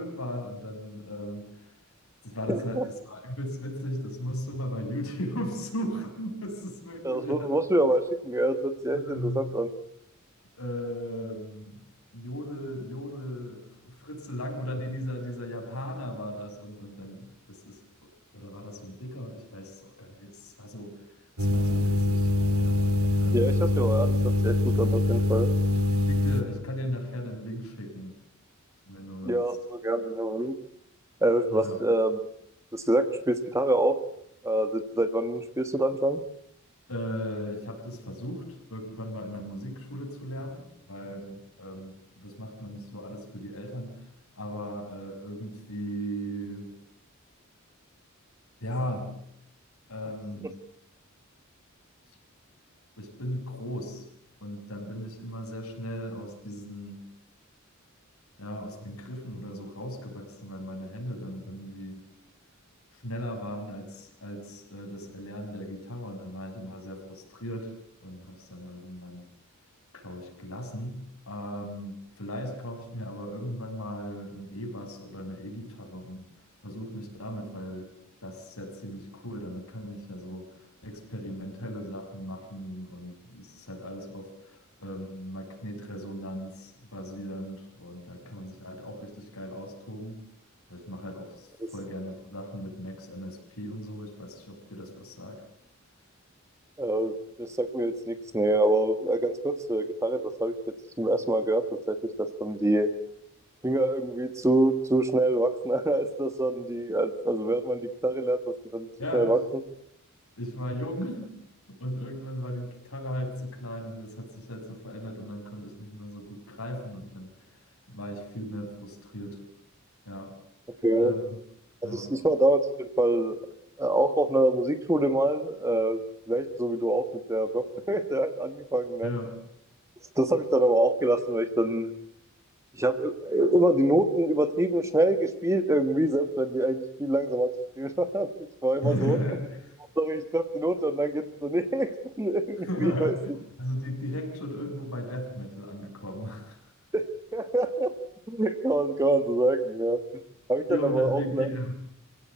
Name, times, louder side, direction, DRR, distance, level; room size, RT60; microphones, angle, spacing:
voice 1, 0.0-1.7 2.2-7.5 8.9-9.4 10.6-11.9 12.1-17.8 18.3-21.0 21.4-22.3 22.6-22.8 23.2-23.5 25.9-28.1 28.9-29.4 31.5-31.8 36.9-44.0 44.4-46.7 48.6-49.1 49.9-50.5 53.0-54.0 54.4-57.0 58.4-62.1 62.9-67.7 68.0-69.2 69.9-76.3 76.6-77.9 78.2-90.2 90.7-95.4 109.0-109.4 110.4-111.3 111.7-117.3 117.9-119.4 120.1-120.3 121.0-121.2 121.8-122.1 129.0-129.3 138.8-139.5 142.7-146.6 150.7-151.7, equal, 85° left, 3 dB, 6.1 m, -37 dB
voice 2, 2.5-2.8 7.0-9.7 23.3-25.5 29.2-30.5 31.2-32.2 32.7-34.0 34.4-36.2 91.6-91.7 96.8-100.5 101.0-102.9 103.6-109.4 120.8-121.1 121.8-123.4 123.8-129.1 130.2-131.9 132.8-137.5 137.8-138.3 138.6-139.2 140.0-141.9 142.2-143.1 146.9-147.0 147.3-147.9 148.3-150.0 150.5-151.5, right 1 dB, 15° right, 9 dB, 1.4 m, -26 dB
sound 1, 21.4-26.4, left 2 dB, 90° right, 2.7 m, -24 dB
27.0 x 16.5 x 8.3 m, 0.72 s
head